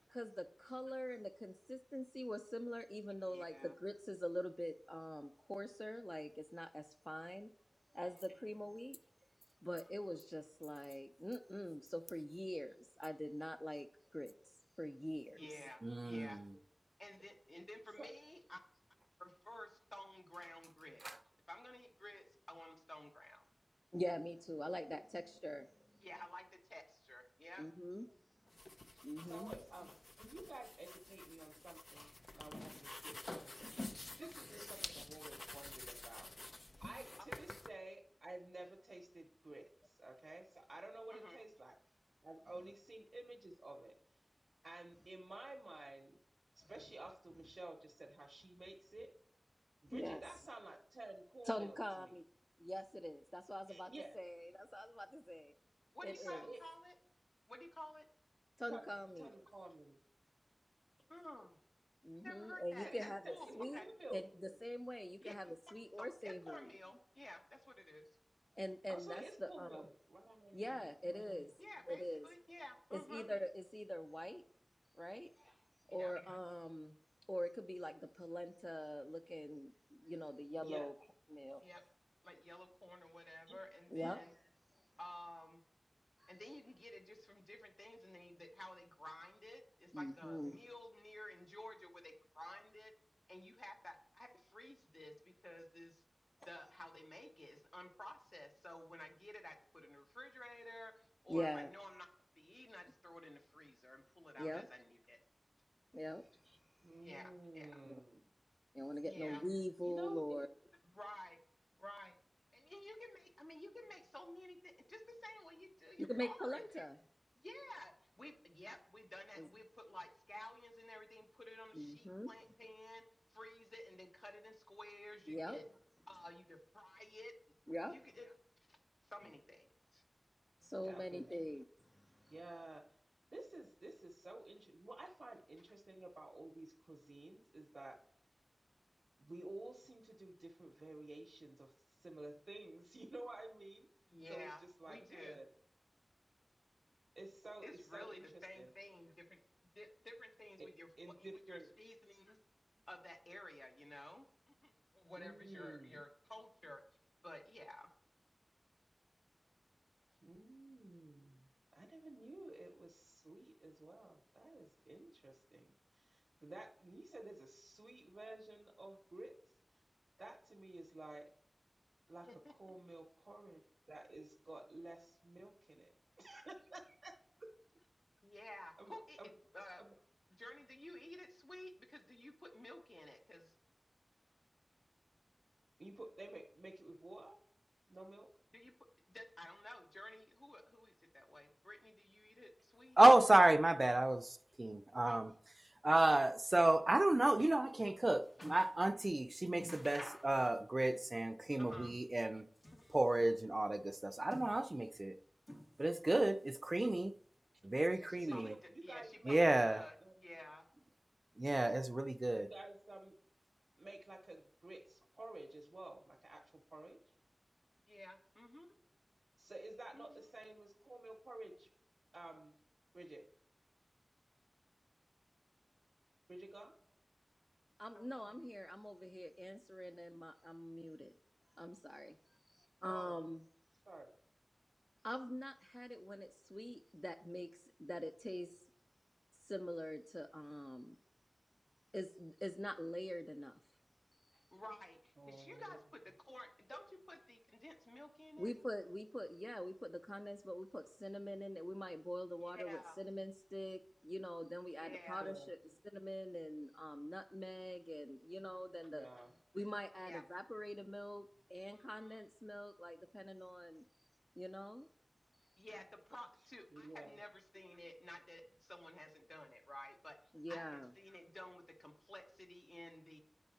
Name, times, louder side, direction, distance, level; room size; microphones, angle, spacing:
voice 1, 0.1-7.5 7.9-9.0 9.6-13.9 14.1-14.3 14.8-15.4 23.9-25.7 27.6-28.1 29.0-29.5 46.6-46.7 49.9-50.2 51.5-52.2 52.6-55.5 56.0-56.4 58.6-59.3 62.0-63.8 64.1-66.7 68.6-69.8 70.5-71.5 71.9-72.3 72.9-74.4 74.9-75.6 75.9-77.0 77.3-80.9 81.3-81.6 83.9-84.2 86.2-86.3 89.9-90.6 101.3-101.7 104.4-104.6 105.9-106.6 108.7-110.5 116.0-117.0 119.4-119.5 121.7-122.3 125.3-125.6 127.7-127.9 130.6-131.6 132.0-132.3 227.8-231.1 231.6-232.2 232.5-233.4 235.0-238.5 239.5-241.0 241.9-243.6 248.4-255.6 255.9-259.1 259.5-263.8 264.4-264.9 270.3-270.9, equal, 15° left, 0.4 m, -45 dB
voice 2, 3.3-3.7 8.0-8.2 15.4-16.4 17.0-18.6 19.2-21.0 21.5-23.4 26.0-27.7 34.1-34.3 37.3-37.4 41.1-41.4 55.9-56.9 57.5-58.1 61.1-61.6 62.1-63.9 65.2-65.3 66.0-68.0 71.6-73.3 75.9-76.1 81.6-81.8 82.2-84.3 85.0-85.6 86.3-92.9 93.3-96.0 96.5-102.1 102.4-105.2 107.0-107.8 109.0-109.4 110.8-111.4 111.8-112.2 112.5-116.8 117.4-123.0 123.3-125.6 126.1-127.3 127.9-128.3 128.7-128.8 129.1-130.0 144.1-144.6 144.9-145.4 147.6-149.4 149.7-152.4 152.9-156.8 157.2-157.9 172.2-172.5 178.2-179.8 180.4-183.5 188.5-188.7 189.1-193.0 195.0-195.2 201.6-201.9 202.6-203.0 207.9-210.0 210.2-210.7 217.9-218.7 219.9-220.2 227.9-228.4 244.5-248.5 252.4-253.0 254.8-255.3 260.0-260.2 261.7-262.2 265.6-270.2 270.5-273.2, left 1 dB, 50° left, 1.2 m, -54 dB
voice 3, 15.8-16.4 193.0-195.3 195.8-202.5 202.9-205.2 205.8-207.1 207.6-208.5 209.3-209.8 211.4-212.5, right 2 dB, 50° right, 0.5 m, -31 dB
sound 1, 28.5-37.7, left 2 dB, 70° left, 0.6 m, -50 dB
voice 4, 28.9-36.3 36.8-41.8 42.2-43.9 44.6-46.2 46.7-49.1 49.8-52.2 53.7-54.2 56.1-56.6 58.7-58.8 59.2-60.0 62.8-63.1 63.5-64.2 68.9-71.5 80.6-80.9 83.5-83.6 106.8-108.2 109.8-110.4 130.8-131.4 132.3-132.8 133.3-138.0 139.2-141.7 142.0-143.9 144.3-145.5 147.2-148.7 150.6-150.7 151.0-151.7 155.2-156.0 160.2-169.3 170.2-171.3 172.1-172.3 172.6-173.6 173.9-177.1 177.4-177.5 178.8-179.3 179.8-179.9 185.8-187.4 187.9-188.3 208.2-210.3 212.3-213.2 213.8-217.0 219.4-221.7 222.1-222.6 222.9-223.2 226.3-226.7 232.8-233.2 233.9-234.1 245.2-245.8 255.2-255.5 258.9-259.3 266.7-267.2, right 2 dB, 90° right, 0.7 m, -53 dB
Transparency sheet plastic sheet handling, 197.7-198.8 199.2-199.3 199.5-200.8 201.1-202.1 202.4-203.3 203.9-204.9 205.4-206.1 206.4-207.2 207.9-208.0, equal, 85° left, 3.7 m, -54 dB
9.7 x 4.6 x 4.2 m
wide cardioid pair, 55°, 0 cm